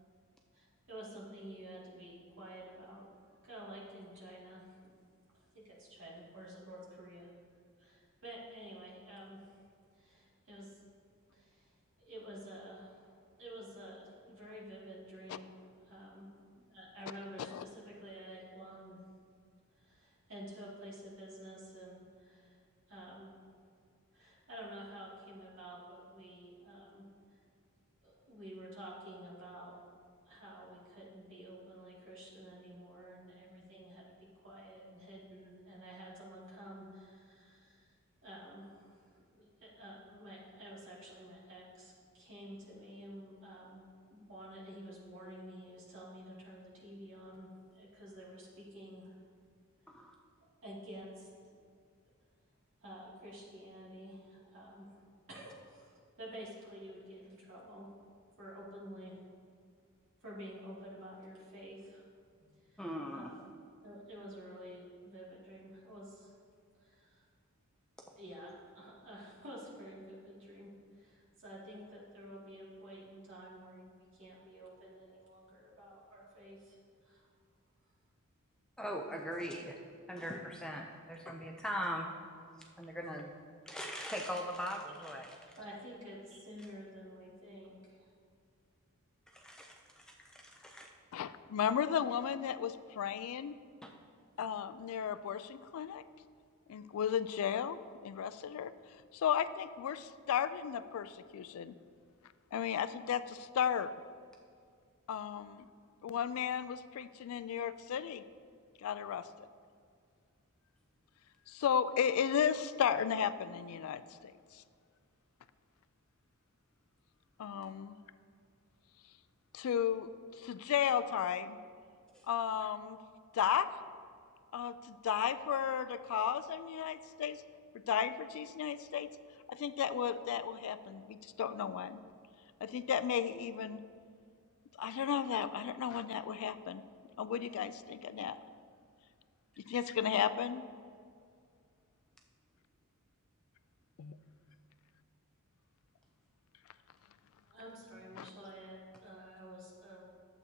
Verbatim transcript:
It was something you had to be quiet about. Kind of like in China. I think it's China, or is it North Korea? But anyway, um, it was, it was a, it was a very vivid dream. Um, I remember specifically I had gone into a place of business, and um, I don't know how it came about, but we um, we were talking about how we couldn't be openly Christian anymore, and everything had to be quiet and hidden. And I had someone come. Um, uh, my it was actually my ex came to me and um, wanted. He was warning me. He was telling me to turn the T V on because they were speaking against uh, Christianity. Um, but basically, you would get in trouble for openly, for being open about your faith. Hmm. Um, it, it was a really vivid dream. It was, yeah, uh, it was a very vivid dream. So I think that there will be a point in time where we can't be open any longer about our faith. Oh, agreed, one hundred percent. There's going to be a time when they're going to take all the Bibles away. I think it's sooner than we think. Remember the woman that was praying um, near an abortion clinic and was in jail and arrested her? So I think we're starting the persecution. I mean, I think that's a start. Um, one man was preaching in New York City, got arrested. So it, it is starting to happen in the United States. Um, to to jail time, um, Doc, uh, to die for the cause in the United States, for dying for Jesus in the United States. I think that will that will happen. We just don't know when. I think that may even. I don't know that. I don't know when that would happen. Uh, what do you guys think of that? You think it's going to happen? I'm sorry, Michelle. I, uh, I was. Uh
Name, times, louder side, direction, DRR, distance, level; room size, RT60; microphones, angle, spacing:
voice 1, 0.5-3.1 3.4-4.9 5.3-7.3 7.8-9.7 9.9-10.8 11.3-11.7 12.0-16.4 16.7-19.0 19.8-23.3 24.1-27.0 27.3-27.4 28.0-29.8 30.2-37.9 38.2-43.8 44.1-49.2 50.6-51.3 52.8-57.9 58.4-59.2 60.2-62.0 62.4-62.8 63.1-63.4 63.8-66.3 66.8-67.3 68.2-76.8 77.0-77.3 85.6-88.1 147.4-150.0, equal, 60° right, -6 dB, 2.4 m, -51 dB
voice 2, 62.8-63.3 78.8-79.8 80.1-82.1 82.8-83.3 83.6-85.4 89.3-90.9 93.8-93.9 122.1-122.2 144.5-144.6, equal, 5° left, 1 dB, 0.4 m, -41 dB
voice 3, 91.1-93.5 94.4-96.0 96.7-97.8 98.0-98.7 99.1-101.7 102.5-103.9 105.1-105.7 106.0-108.2 108.8-109.2 111.5-114.6 117.4-117.9 119.5-120.1 120.4-121.6 122.3-123.0 123.3-123.7 124.5-127.4 127.9-129.1 129.5-132.0 132.6-133.8 134.8-136.8 137.2-138.4 139.7-140.6 144.0-144.1 148.2-148.3, left 8 dB, 70° left, 13 dB, 0.3 m, -34 dB
11.5 x 8.0 x 2.8 m, 2.2 s
head